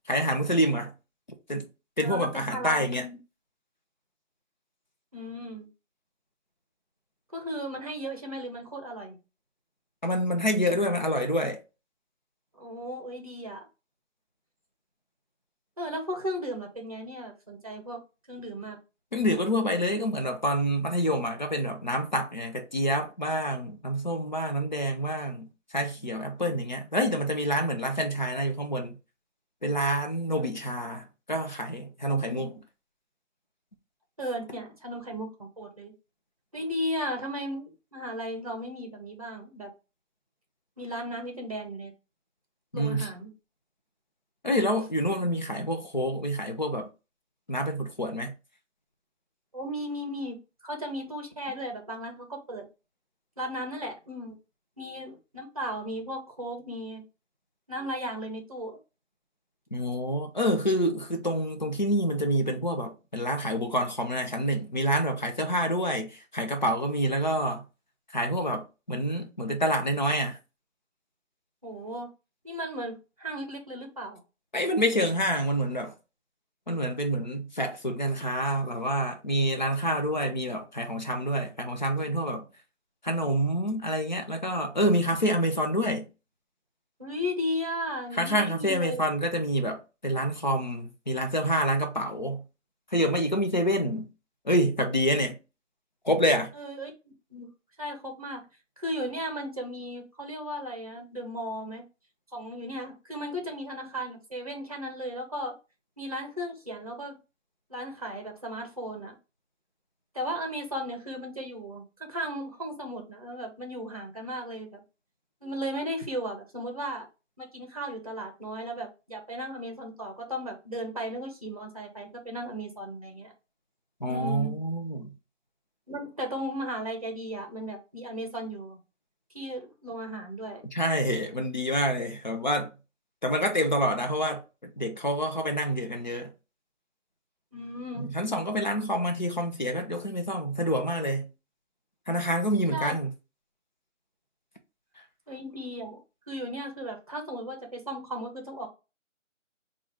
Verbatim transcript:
ขายอาหารมุสลิมอ่ะเป็นเป็นพวกแบบอาหารใต้อย่างเงี้ยอืมก็คือมันให้เยอะใช่ไหมหรือมันโคตรอร่อยมันมันให้เยอะด้วยมันอร่อยด้วยโอ้เอ้ยดีอ่ะเออแล้วพวกเครื่องดื่มอะเป็นไงเนี่ยสนใจพวกเครื่องดื่มมากเครื่องดื่มก็ทั่วไปเลยก็เหมือนแบบตอนมัธยมอ่ะก็เป็นแบบน้ำตักไงกระเจี๊ยบบ้างน้ำส้มบ้างน้ำแดงบ้างชาเขียวแอปเปิลอย่างเงี้ยเฮ้ยแต่มันจะมีร้านเหมือนร้านแฟรนไชส์นะอยู่ข้างบนเป็นร้านโนบิชาก็ขายชานมไข่มุกเออเนี่ยชานมไข่มุกของโปรดเลยไม่ดีอ่ะทำไมมหาลัยเราไม่มีแบบนี้บ้างแบบมีร้านน้ำที่เป็นแบรนด์อยู่ในโรงอาหารเอ้ยแล้วอยู่นู่นมันมีขายพวกโค้กมีขายพวกแบบน้ำเป็นขวดๆไหมโอ้มีมีมีเขาจะมีตู้แช่ด้วยแบบบางร้านเขาก็เปิดร้านน้ำนั่นแหละอืมมีน้ำเปล่ามีพวกโค้กมีน้ำหลายอย่างเลยในตู้โอ้เออคือคือตรงตรงที่นี่มันจะมีเป็นพวกแบบเป็นร้านขายอุปกรณ์คอมนะชั้นหนึ่งมีร้านแบบขายเสื้อผ้าด้วยขายกระเป๋าก็มีแล้วก็ขายพวกแบบเหมือนเหมือนเป็นตลาดน้อยๆอ่ะโอ้นี่มันเหมือนห้างเล็กๆเลยหรือเปล่าไอ้มันไม่เชิงห้างมันเหมือนแบบมันเหมือนเป็นเหมือนแฟลตศูนย์การค้าแบบว่ามีร้านข้าวด้วยมีแบบขายของชำด้วยขายของชำก็เป็นพวกแบบขนมอะไรเงี้ยแล้วก็เออมีคาเฟ่อเมซอนด้วยเฮ้ยดีอ่ะข้างๆคาเฟ่อเมซอนก็จะมีแบบเป็นร้านคอมมีร้านเสื้อผ้าร้านกระเป๋าขยับมาอีกก็มีเซเว่นเอ้ยแบบดีนะเนี่ยครบเลยอ่ะเออใช่ครบมากคืออยู่เนี่ยมันจะมีเขาเรียกว่าอะไรอะเดอะมอลล์ไหมของอยู่เนี่ยคือมันก็จะมีธนาคารกับเซเว่นแค่นั้นเลยแล้วก็มีร้านเครื่องเขียนแล้วก็ร้านขายแบบสมาร์ทโฟนอะแต่ว่าอเมซอนเนี่ยคือมันจะอยู่ข้างๆห้องสมุดนะแล้วแบบมันอยู่ห่างกันมากเลยแบบมันเลยไม่ได้ฟีลอะแบบสมมติว่ามากินข้าวอยู่ตลาดน้อยแล้วแบบอยากไปนั่งอเมซอนต่อก็ต้องแบบเดินไปไม่ก็ขี่มอเตอร์ไซค์ไปก็ไปนั่งอเมซอนอะไรเงี้ยอ๋อมันแต่ตรงมหาลัยแกดีอ่ะมันแบบมีอเมซอนอยู่ที่โรงอาหารด้วยใช่มันดีมากเลยแบบว่าแต่มันก็เต็มตลอดนะเพราะว่าเด็กเขาก็เข้าไปนั่งเยอะกันเยอะชั้นสองก็เป็นร้านคอมบางทีคอมเสียก็ยกขึ้นไปซ่อมสะดวกมากเลยธนาคารก็มีเหมือนกันเอ้ยดีอ่ะคืออยู่เนี่ยคือแบบถ้าสมมติว่าจะไปซ่อมคอมก็คือต้องออก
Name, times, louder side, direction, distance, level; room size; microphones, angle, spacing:
voice 1, 0.1-0.9 1.5-1.7 2.0-3.1 10.0-11.6 19.1-29.0 29.6-32.5 42.7-43.1 44.4-46.9 47.5-48.3 59.7-67.6 68.1-70.4 74.5-75.9 76.7-82.5 83.0-86.1 88.1-92.4 92.9-94.1 94.4-95.4 96.0-96.5 124.0-125.1 130.7-132.7 133.2-136.3 138.0-141.3 142.1-143.1, equal, 35° left, 0.7 m, -27 dB
voice 2, 2.0-3.2 5.1-5.7 7.3-9.2 12.6-13.7 15.8-18.0 18.3-18.8 30.4-30.5 32.1-32.5 34.2-35.9 36.5-39.7 40.8-41.9 42.7-43.3 49.5-50.4 50.6-52.6 53.4-54.4 54.8-57.0 57.7-58.8 71.6-72.1 72.4-74.2 87.0-89.0 96.5-97.5 97.8-98.4 98.8-101.8 102.3-105.5 106.0-107.2 107.7-109.2 110.1-114.8 115.4-117.1 117.4-123.3 124.1-124.5 125.9-128.8 129.3-130.6 137.5-138.1 142.7-142.9 145.3-146.0 146.3-148.7, equal, 30° right, 0.8 m, -35 dB
4.1 x 2.4 x 4.1 m
figure-of-eight pair, 175°, 37 cm